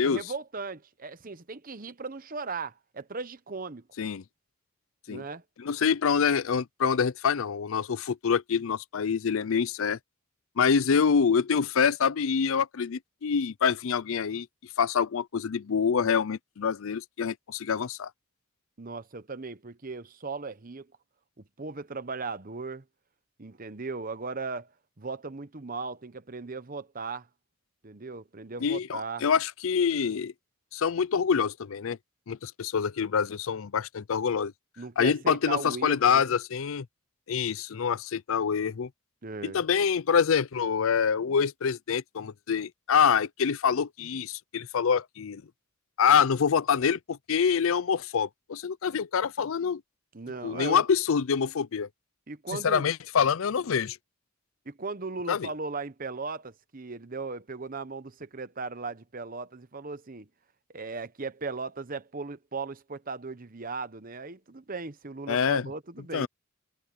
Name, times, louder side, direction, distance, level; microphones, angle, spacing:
voice 1, 0.0-3.9 5.1-5.4 18.8-20.9 21.4-22.8 23.4-24.7 25.0-27.3 27.8-29.2 34.8-36.3 39.2-39.6 50.1-50.8 52.3-52.9 54.7-60.3 60.7-66.3, right 4 dB, 40° right, 1.0 m, -37 dB
voice 2, 5.6-10.0 10.6-14.5 14.8-18.1 28.6-30.3 30.7-32.0 32.3-34.5 35.0-36.9 37.3-38.9 39.4-45.4 46.0-49.8 50.4-51.9 52.6-54.0 55.3-55.5 65.3-65.7 66.1-66.3, left 6 dB, 70° left, 0.5 m, -26 dB
head